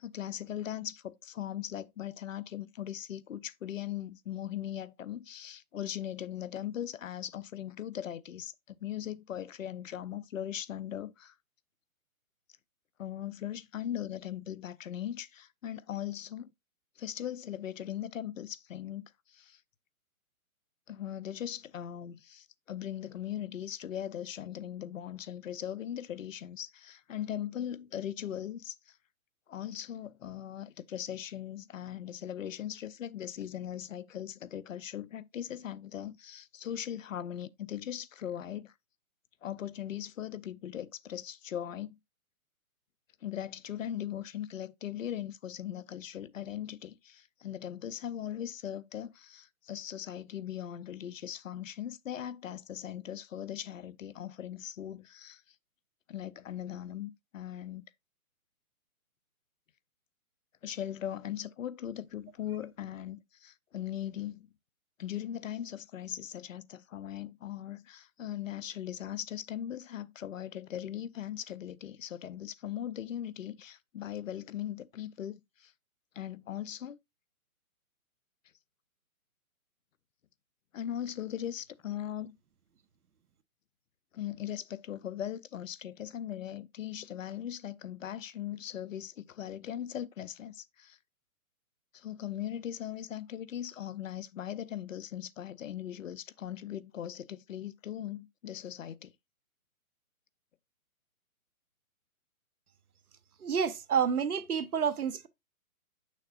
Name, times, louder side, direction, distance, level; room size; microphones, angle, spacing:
voice 1, 0.0-11.3 13.0-16.5 17.0-19.6 20.9-29.0 29.5-38.7 39.4-41.9 43.2-55.4 56.1-57.8 60.6-64.5 65.0-75.7 76.2-77.0 80.7-82.3 84.1-91.0 91.9-99.1, left 10 dB, 65° left, 0.6 m, -39 dB
voice 2, 103.4-105.3, right 7 dB, 85° right, 1.1 m, -29 dB
7.6 x 6.4 x 2.4 m
hypercardioid pair, 155°, 43 cm